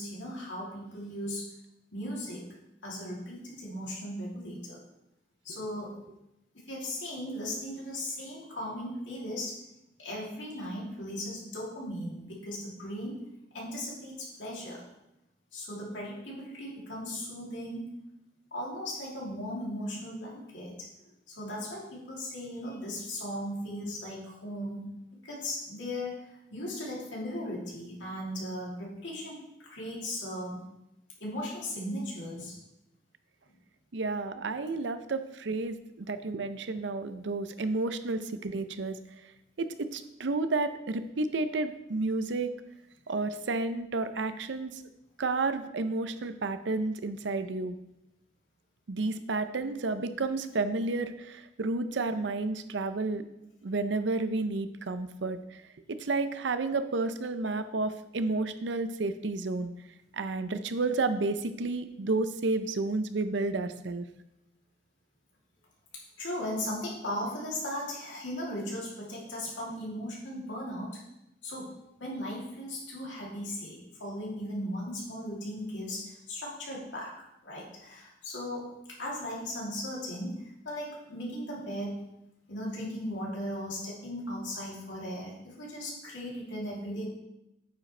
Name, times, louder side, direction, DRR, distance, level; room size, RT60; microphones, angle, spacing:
voice 1, 0.0-1.5 1.9-2.4 2.8-4.8 5.4-6.0 6.5-9.6 10.0-13.2 13.5-14.9 15.5-17.9 18.5-20.9 21.3-24.9 25.2-30.6 31.2-32.6 65.9-71.0 71.4-71.7 72.0-77.1 77.4-82.0 82.5-87.0, left 1 dB, 85° left, -4 dB, 2.9 m, -37 dB
voice 2, 33.9-39.0 39.6-42.5 43.1-44.8 45.2-47.8 48.9-53.2 53.6-55.6 55.9-59.7 60.1-64.0, right 3 dB, 75° right, 10 dB, 0.6 m, -31 dB
9.1 x 7.5 x 3.3 m, 0.87 s
head